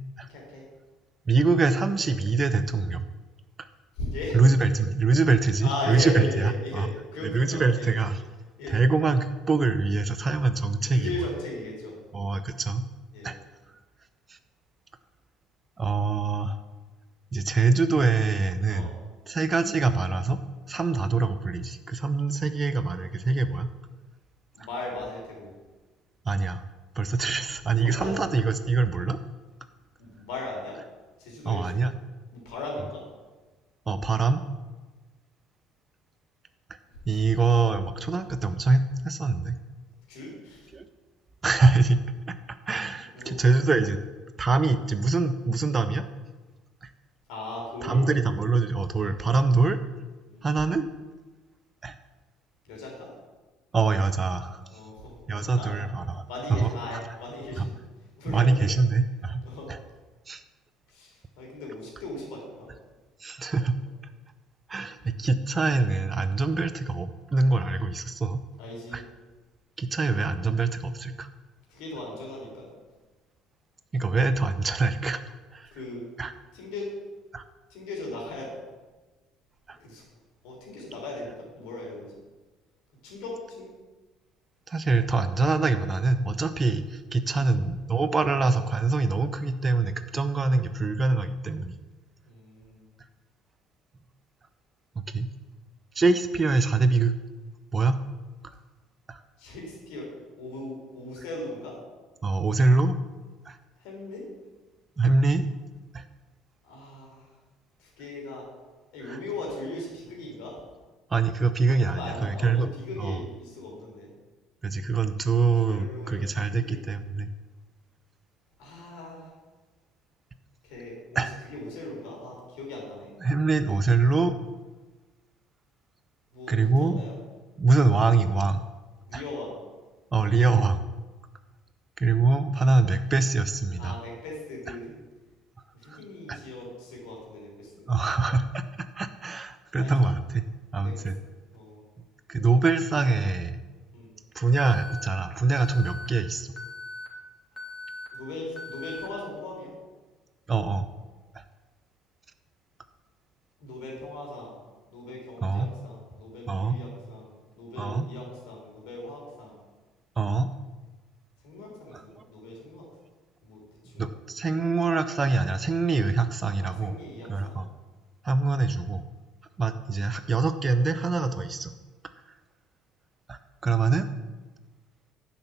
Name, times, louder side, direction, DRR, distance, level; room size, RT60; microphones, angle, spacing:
voice 1, 0.3-0.6 4.0-4.4 5.6-7.9 8.6-8.8 10.8-11.9 13.1-13.3 18.7-18.9 24.5-25.5 27.2-27.3 27.8-28.3 30.0-30.8 31.2-31.8 32.3-33.0 37.1-37.2 40.1-40.7 42.9-43.4 47.3-48.1 50.3-50.5 52.7-53.1 54.7-55.7 56.3-57.7 58.2-58.7 59.4-59.7 60.9-62.7 64.8-65.1 68.6-69.0 71.7-72.7 75.7-76.0 76.5-76.9 77.7-78.5 79.8-80.0 80.4-82.2 83.0-83.7 87.3-87.5 92.3-92.8 99.4-100.1 100.4-101.7 103.8-104.2 106.6-107.2 107.8-108.4 108.9-110.5 111.7-114.1 115.7-116.8 118.6-119.3 120.6-121.2 121.5-123.1 126.3-127.1 129.1-129.6 133.8-134.9 135.7-138.1 139.8-139.9 140.8-141.1 141.5-141.8 143.9-144.1 148.1-149.7 153.6-154.6 154.9-159.6 161.4-162.8 163.4-164.1 166.6-167.6, left 2 dB, 60° left, -1 dB, 3.5 m, -38 dB
voice 2, 1.3-3.0 4.3-6.9 7.2-8.2 8.7-11.3 12.1-12.8 13.2-13.4 14.3-14.4 15.8-16.6 17.3-18.9 19.3-20.4 20.7-23.7 26.3-26.6 27.0-29.2 31.4-32.0 33.9-34.4 37.1-39.6 40.7-40.9 41.4-42.3 42.7-44.0 44.4-46.0 46.8-46.9 47.8-49.8 50.4-50.9 51.8-51.9 53.7-54.6 55.3-56.2 56.5-56.7 57.6-57.7 58.2-59.4 59.7-59.8 60.3-60.4 63.2-63.8 64.7-68.4 68.9-69.0 69.8-71.3 73.9-75.2 75.5-75.7 76.2-76.3 77.3-77.4 79.7-79.8 84.7-91.7 95.0-95.3 95.9-97.2 97.7-98.0 99.1-99.2 102.2-103.0 103.5-103.6 105.0-105.4 105.9-106.0 109.0-109.2 111.1-112.7 113.0-113.2 114.6-117.3 121.1-121.3 123.2-124.4 126.5-127.0 127.6-128.6 129.1-129.2 130.1-130.8 132.0-134.0 134.7-134.8 135.9-136.0 136.3-136.4 137.9-138.6 139.0-140.4 140.7-141.1 142.3-143.6 144.3-146.5 150.5-150.9 155.4-155.7 156.5-156.8 157.8-158.1 160.2-160.5 161.9-162.0 164.0-166.9 167.3-167.7 168.2-169.0 169.6-171.7 173.3-174.1, right 3 dB, 25° right, 11 dB, 0.6 m, -24 dB
Alarm, 144.6-145.1 145.6-146.1 146.6-147.1 147.6-148.1 148.6-149.1, left 2 dB, 15° left, 3.0 m, -39 dB
10.5 x 5.9 x 7.1 m, 1.3 s
figure-of-eight pair, 55°, 0 cm